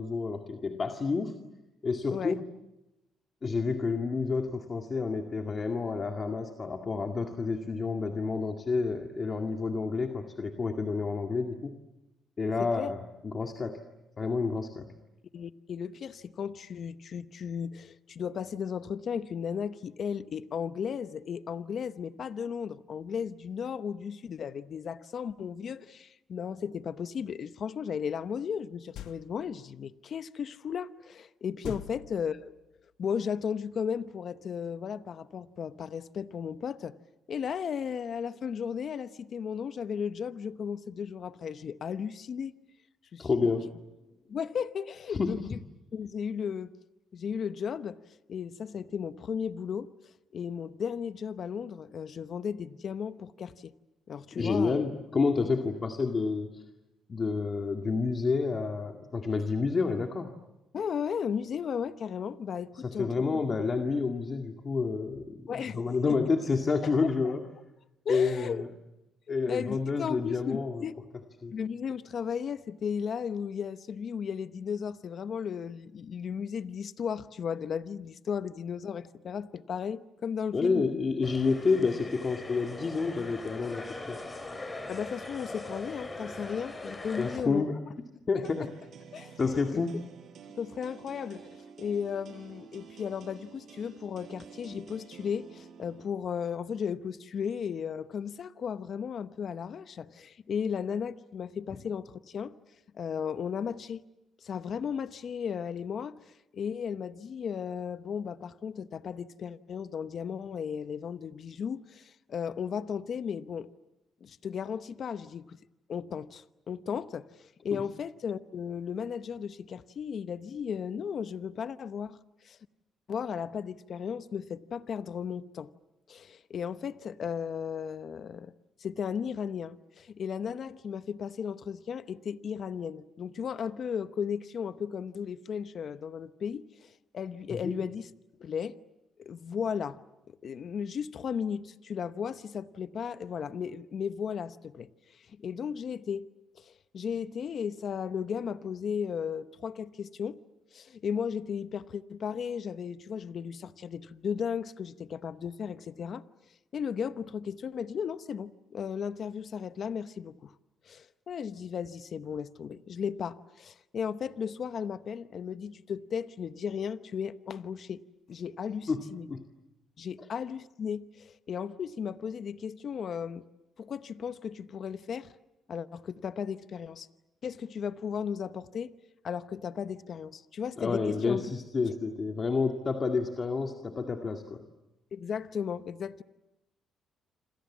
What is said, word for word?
alors qu'il était pas si ouf et surtout, Ouais. j'ai vu que nous autres Français, on était vraiment à la ramasse par rapport à d'autres étudiants, bah, du monde entier, heu et leur niveau d'anglais, quoi, parce que les cours étaient donnés en anglais, du coup et C'est clair. là, heu, grosse claque, vraiment une grosse claque. Et et le pire, c'est quand tu tu tu tu dois passer des entretiens avec une nana qui, elle, est anglaise et anglaise, mais pas de Londres, anglaise du nord ou du sud avec des accents, mon vieux. Non, c'était pas possible et franchement, j'avais les larmes aux yeux. Je me suis retrouvée devant elle, je dis: «Mais qu'est-ce que je fous là?» et puis, en fait, heu, bon, j'ai attendu quand même pour être, heu, voilà, par rapport par par respect pour mon pote et là, elle à la fin de journée, elle a cité mon nom, j'avais le job, je commençais deux jours après. J'ai halluciné. Je me suis Trop dit: «Bon, je» bien. ouais, donc du coup, j'ai eu le j'ai eu le job et ça, ça a été mon premier boulot et mon dernier job à Londres, heu, je vendais des diamants pour Cartier. Alors tu vois, heu Génial. Comment tu as fait pour passer de de du musée à enfin, tu m'as dit musée, on est d'accord? Ouais, ouais, ouais, un musée, ouais, ouais, carrément. Bah, Ça écoute, fait entre vraiment, bah, la nuit au musée, du coup, heu, Ouais. dans ma dans ma tête, c'est ça, tu vois, que je vois et heu et heu, vendeuse Exactement, en de plus, le diamants, heu, musée pour Cartier. le musée où je travaillais, c'était là où il y a celui où il y a les dinosaures. C'est vraiment le l le musée de l'histoire, tu vois, de la vie, de l'histoire des dinosaures et cetera. C'était pareil, comme dans le Ouais film. et et j'y étais, bah, c'était quand? C'était il y a dix ans que j'avais été à Londres, à peu près. Ah bah, ça se trouve, on s'est croisés, hein, tu en sais rien. J'étais au Ça se musée au moment trouve. Ça serait Ce serait fou. ce serait incroyable et hem et puis alors, bah, du coup, si tu veux, pour, heu, Cartier, j'ai postulé, heu, pour, heu en fait, j'avais postulé et heu, comme ça, quoi, vraiment un peu à l'arrache et la nana qui m'a fait passer l'entretien, heu, on a matché. Ça a vraiment matché, heu, elle et moi et elle m'a dit, heu: «Bon, bah, par contre, tu as pas d'expérience dans le diamant et les ventes de bijoux, heu, on va tenter mais bon, je te garantis pas». J'ai dit: «Écoute, on tente, on tente» et en fait, heu, le manager de chez Cartier, il a dit: «Heu, non, je veux pas la voir. Voir, elle a pas d'expérience, me faites pas perdre mon temps» et en fait, heu, c'était un Iranien et la nana qui m'a fait passer l'entretien était iranienne. Donc tu vois, un peu, heu, connexion, un peu comme nous les French, heu, dans un autre pays. Elle lui Mmh elle lui a dit: mh. «S'il te plaît, voilà, heu, juste trois minutes, tu la vois, si ça te plaît pas, voilà, mais mais voilà, s'il te plaît» et donc j'ai été. J'ai été et ça le gars m'a posé, heu, trois-quatre questions et moi, j'étais hyper préparée. J'avais tu vois, je voulais lui sortir des trucs de dingue, ce que j'étais capable de faire et cetera et le gars, au bout de trois questions, il m'a dit: «Non, non, c'est bon, heu, l'interview s'arrête là, merci beaucoup». Ouais, je dis: «Vas-y, c'est bon, laisse tomber, je l'ai pas» et en fait, le soir, elle m'appelle, elle me dit: «Tu te tais, tu ne dis rien, tu es embauché». J'ai halluciné. J'ai halluciné et en plus, il m'a posé des questions, hem: «Pourquoi tu penses que tu pourrais le faire alors que tu as pas d'expérience? Qu'est-ce que tu vas pouvoir nous apporter alors que tu as pas d'expérience?» Tu vois, c'était Ah des ouais, bien questions un peu insisté, piquantes. c'était vraiment: «Tu as pas d'expérience, tu as pas ta place», quoi. Exactement, exacte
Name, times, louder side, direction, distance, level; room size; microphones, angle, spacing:
voice 1, 0.0-1.4 1.8-2.4 3.4-11.7 12.4-13.8 14.2-14.9 31.6-31.7 43.2-43.7 45.1-45.4 54.3-56.6 57.1-60.3 62.8-67.5 68.1-68.7 69.3-70.8 71.4-71.5 80.5-84.2 87.2-87.8 88.3-88.7 89.4-90.0 117.7-117.8 137.5-137.7 168.9-169.4 180.8-184.6, left 4 dB, 40° left, 2.1 m, -29 dB
voice 2, 12.6-12.9 15.3-32.5 33.0-36.9 37.3-42.6 43.1-43.3 44.3-45.6 45.9-46.7 47.1-48.0 48.3-49.9 50.3-53.7 54.1-54.8 60.7-63.1 65.5-65.8 66.1-66.2 66.8-66.9 67.2-67.3 68.0-68.7 69.3-71.0 71.5-80.9 84.9-87.7 88.3-88.7 89.1-89.8 90.6-102.5 102.9-104.0 104.4-113.7 114.2-115.6 115.9-122.2 122.4-122.6 123.1-125.7 126.1-128.5 128.8-138.1 138.4-138.8 139.2-140.0 140.3-146.3 146.5-150.4 150.7-156.2 156.7-160.5 160.8-168.0 168.3-169.3 170.0-173.5 173.8-175.3 175.7-177.1 177.4-178.9 179.2-181.4 181.9-182.0 185.1-186.2, left 7 dB, 55° left, 0.9 m, -35 dB
sound 1, 28.9-29.6 31.6-32.7, left 12 dB, 85° left, 1.1 m, -45 dB
sound 2, 81.2-87.4, left 2 dB, 20° left, 4.7 m, -41 dB
Jazz-E Piano, 88.4-96.1, right 6 dB, 65° right, 5.0 m, -50 dB
27.5 x 27.0 x 7.4 m
cardioid pair, 90°, 0 cm